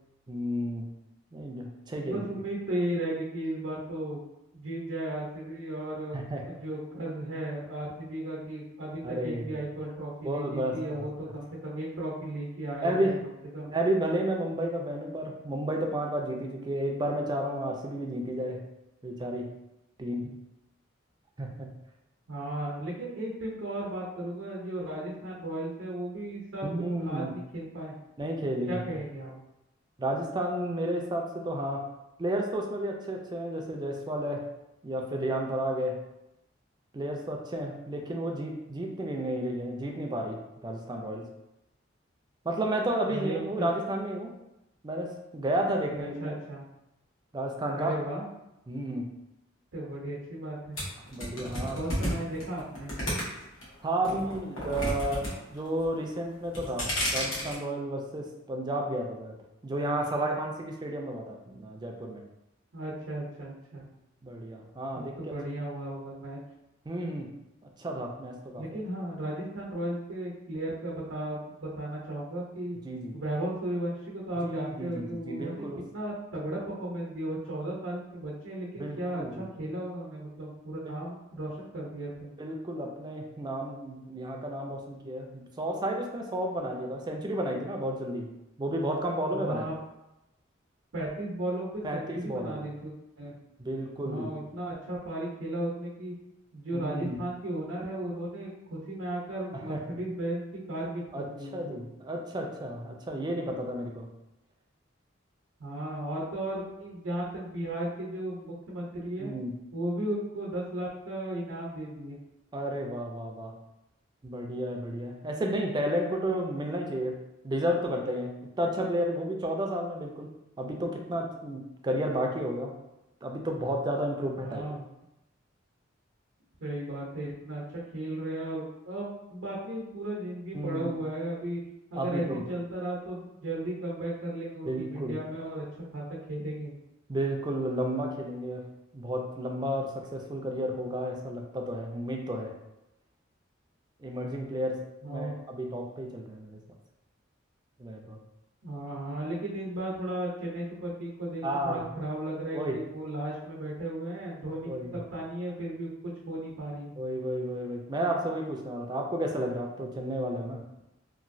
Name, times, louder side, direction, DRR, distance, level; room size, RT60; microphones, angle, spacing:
voice 1, 0.3-0.9 1.3-2.3 6.1-6.4 9.0-9.6 10.2-11.1 12.8-13.2 13.7-18.6 19.0-19.5 20.0-20.3 21.4-21.7 26.6-27.4 28.2-28.8 30.0-31.8 32.2-34.4 34.8-36.0 36.9-41.3 42.4-44.3 44.8-46.3 47.3-47.9 48.7-49.1 51.1-51.8 53.8-59.4 59.6-62.2 64.2-65.3 66.9-67.3 67.8-68.6 72.8-73.2 74.4-75.9 78.8-79.5 82.4-88.3 88.6-89.6 91.8-92.6 93.6-94.5 96.7-97.2 99.5-99.8 101.1-101.3 101.5-104.1 109.2-109.5 112.5-113.5 114.2-117.2 117.4-122.7 123.2-124.6 130.5-131.0 131.9-132.4 134.7-135.2 137.1-138.7 138.9-142.5 144.0-146.6 147.8-148.2 151.4-151.9 152.5-152.8 154.7-155.0 157.0-160.8, right 1 dB, 20° right, 2 dB, 0.4 m, -32 dB
voice 2, 2.0-4.3 4.5-13.1 13.5-13.7 20.2-20.3 22.3-27.9 28.7-29.3 43.1-43.7 46.0-46.6 47.7-48.3 49.7-50.8 51.7-52.9 62.7-63.9 64.9-66.4 68.6-72.8 73.1-82.3 89.3-89.7 90.9-93.3 94.0-96.2 96.5-101.8 105.6-109.3 109.7-112.2 124.4-124.8 126.6-127.6 127.9-131.6 131.9-135.6 135.9-136.8 145.0-145.4 148.6-154.7 155.1-156.9, right 1 dB, 80° right, -4 dB, 0.7 m, -35 dB
sound 1, 50.8-53.6 54.0-55.3 55.6-56.0 56.4-57.5, equal, 90° left, 1.1 m, -32 dB
3.0 x 2.6 x 2.6 m, 0.90 s
head